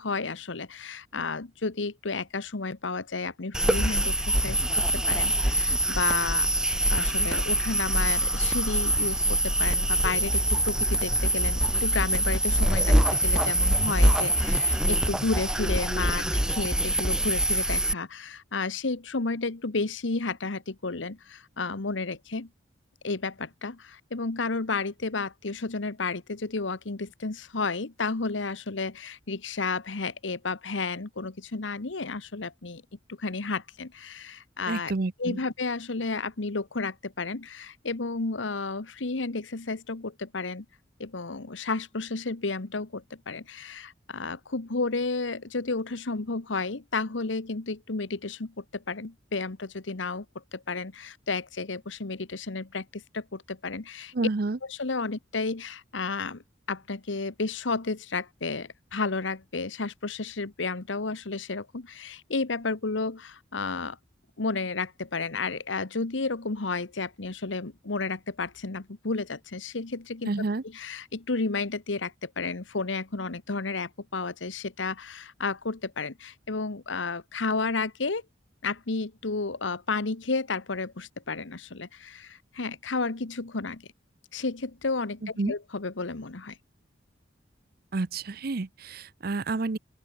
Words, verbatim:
হয় আসলে। আ যদি একটু একা সময় পাওয়া যায়, আপনি ফ্রি হ্যান্ড এক্সারসাইজ করতে পারেন বা আসলে ওঠা-নামার সিঁড়ি ইউজ করতে পারেন বা বাইরের একটু প্রকৃতি দেখতে গেলেন। একটু গ্রামের বাড়িতে সময় কাটাতে গেলে যেমন হয় যে একটু ঘুরে ফিরে মাঠ, ক্ষেত এগুলো ঘুরে ফিরে দেখা। আ সেই সময়টা একটু বেশি হাঁটাহাঁটি করলেন আ মনে রেখে এই ব্যাপারটা। এবং কারোর বাড়িতে বা আত্মীয়স্বজনের বাড়িতে যদি ওয়াকিং ডিসট্যান্স হয়, তাহলে আসলে রিক্সা, ভ্যা এ বা ভ্যান কোন কিছু না নিয়ে আসলে আপনি একটুখানি হাঁটলেন। আ একদম, একদম। এইভাবে আসলে আপনি লক্ষ্য রাখতে পারেন এবং আ ফ্রি হ্যান্ড এক্সারসাইজটাও করতে পারেন এবং শ্বাস-প্রশ্বাসের ব্যায়ামটাও করতে পারেন। আ খুব ভোরে যদি ওঠা সম্ভব হয়, তাহলে কিন্তু একটু মেডিটেশন করতে পারেন। ব্যায়ামটা যদি নাও করতে পারেন, তো এক জায়গায় বসে মেডিটেশনের প্র্যাকটিসটা করতে পারেন। হু, এটা হু। আসলে অনেকটাই আ আপনাকে বেশ সতেজ রাখবে, ভালো রাখবে। শ্বাস-প্রশ্বাসের ব্যায়ামটাও আসলে সেরকম। এই ব্যাপারগুলো আ মনে রাখতে পারেন। আর আ যদি এরকম হয় যে আপনি আসলে মনে রাখতে পারছেন না, ভুলে যাচ্ছেন, সেক্ষেত্রে হ্যাঁ, কিন্তু হ্যাঁ। আপনি একটু রিমাইন্ডার দিয়ে রাখতে পারেন। ফোনে এখন অনেক ধরনের অ্যাপও পাওয়া যায়, সেটা আ করতে পারেন। এবং আ খাওয়ার আগে আপনি একটু আ পানি খেয়ে তারপরে বসতে পারেন আসলে। হ্যাঁ, খাওয়ার কিছুক্ষণ আগে। সেক্ষেত্রেও হু, অনেকটা হু। হেল্প হবে বলে মনে হয়। আচ্ছা, হ্যাঁ। আ আমার নি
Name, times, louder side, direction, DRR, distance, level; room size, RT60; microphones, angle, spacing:
voice 1, 0.0-4.6 4.9-6.5 6.9-22.5 23.0-32.8 33.2-34.9 35.2-40.6 41.0-50.2 50.5-54.1 54.8-56.4 56.7-64.0 64.4-70.3 70.7-78.2 78.6-83.9 84.3-86.6, left 3 dB, 85° left, 1.2 m, -32 dB
sound 1, 3.5-17.9, right 1 dB, 5° right, 1.2 m, -24 dB
voice 2, 34.7-35.4 54.1-54.6 70.2-70.6 85.2-85.5 87.9-89.8, right 3 dB, 55° right, 0.7 m, -29 dB
open air
head